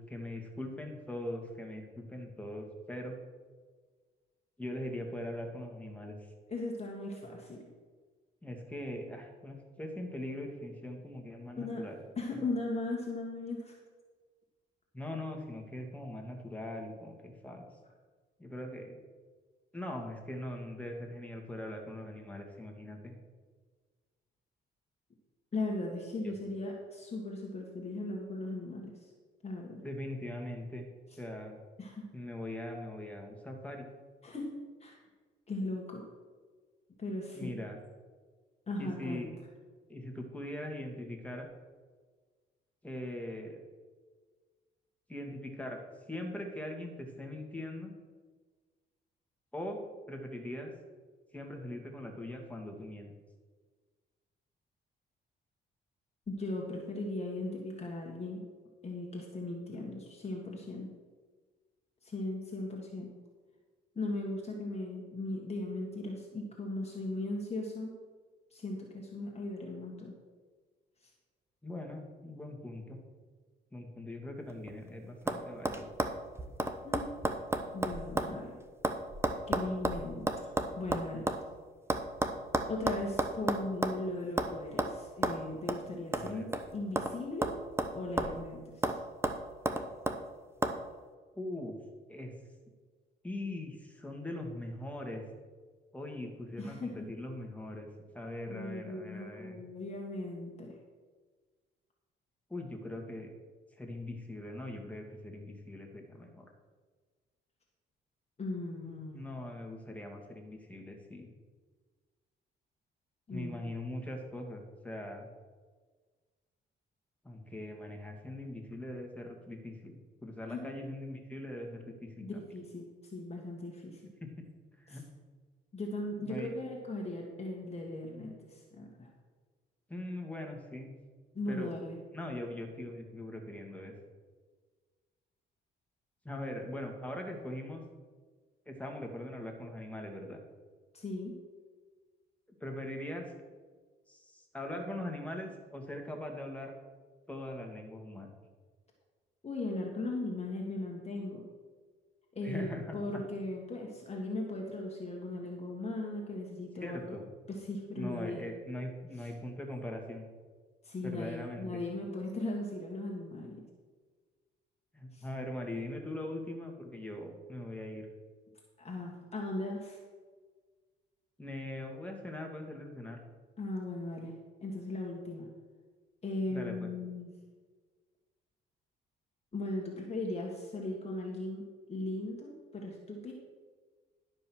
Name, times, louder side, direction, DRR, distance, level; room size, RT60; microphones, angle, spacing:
voice 1, 0.0-3.2 4.6-6.3 8.4-12.0 14.9-17.6 18.4-19.0 19.7-23.1 26.2-26.4 29.8-30.9 31.2-31.6 32.1-33.9 37.4-37.8 38.8-39.4 39.9-41.5 42.8-43.6 45.1-45.8 46.1-47.9 49.5-49.8 50.1-50.7 51.3-53.1 71.6-73.0 73.7-75.9 86.1-86.5 91.4-91.8 92.1-92.3 93.2-95.2 95.9-97.9 98.1-99.6 102.5-103.3 103.8-106.5 109.1-111.3 113.3-115.3 117.2-122.5 124.2-124.4 124.8-125.0 126.2-126.5 129.9-130.9 131.5-131.8 132.1-133.9 136.2-137.8 138.7-140.4 142.6-143.3 144.1-146.7 147.3-148.3 152.4-153.0 156.8-157.3 157.9-160.3 161.0-161.7 164.9-168.1 171.4-173.2 176.5-176.9, left 1 dB, 5° left, 1 dB, 2.1 m, -41 dB
voice 2, 6.5-7.6 11.6-11.9 12.1-13.8 25.5-29.1 29.4-29.8 31.8-32.1 34.2-35.0 35.5-36.1 37.0-37.6 38.7-39.3 56.3-58.4 58.8-60.9 62.0-63.1 63.9-67.9 68.5-70.1 71.0-71.1 76.8-77.2 77.7-78.6 79.5-80.5 80.8-81.3 82.7-87.6 87.9-89.0 96.6-97.1 98.5-100.8 108.4-109.2 113.3-113.6 120.5-120.7 122.2-124.0 124.9-125.0 125.7-129.1 131.3-132.0 140.9-141.3 149.4-151.4 152.3-157.2 157.5-158.4 160.8-163.6 165.1-165.2 168.8-170.0 173.6-174.3 174.6-175.5 176.2-177.3 179.5-183.3, left 2 dB, 30° left, -1 dB, 1.8 m, -38 dB
sound 1, 74.5-74.9 75.3-75.4 75.6-78.4 78.6-81.4 81.9-84.0 84.4-84.5 84.8-84.9 85.2-85.4 85.7-85.8 86.1-87.1 87.4-88.5 88.8-89.0 89.2-90.2 90.6-90.8, right 1 dB, 10° right, 0.9 m, -32 dB
11.5 x 5.4 x 6.2 m, 1.4 s
cardioid pair, 90°, 20 cm